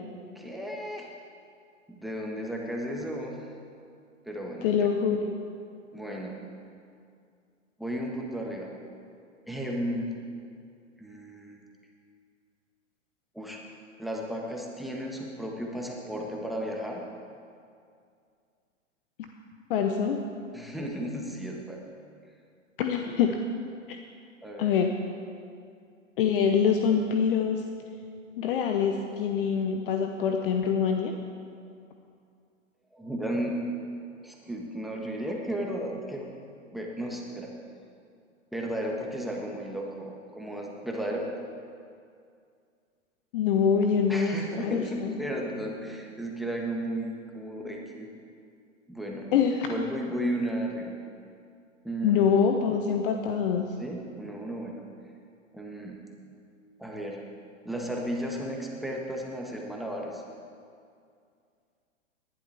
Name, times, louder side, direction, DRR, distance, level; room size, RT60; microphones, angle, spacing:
voice 1, 0.3-1.1 1.9-3.4 4.2-4.7 5.9-6.4 7.8-8.7 9.5-10.1 11.0-11.6 13.3-13.6 14.0-17.0 20.5-21.9 24.4-24.7 32.9-33.6 34.2-36.3 36.7-37.5 38.5-41.3 44.1-48.1 48.9-49.3 49.7-51.0 51.8-52.3 53.8-54.8 55.5-56.0 56.8-57.2 57.6-60.2, equal, ahead, -1 dB, 1.5 m, -34 dB
voice 2, 4.6-5.4 19.7-20.2 22.8-23.3 23.9-24.0 24.6-24.9 26.2-27.6 28.4-31.1 43.3-45.1 49.3-49.7 52.0-53.7, left 7 dB, 45° left, 4 dB, 0.9 m, -25 dB
19.0 x 11.5 x 3.5 m, 2.4 s
figure-of-eight pair, 110°, 39 cm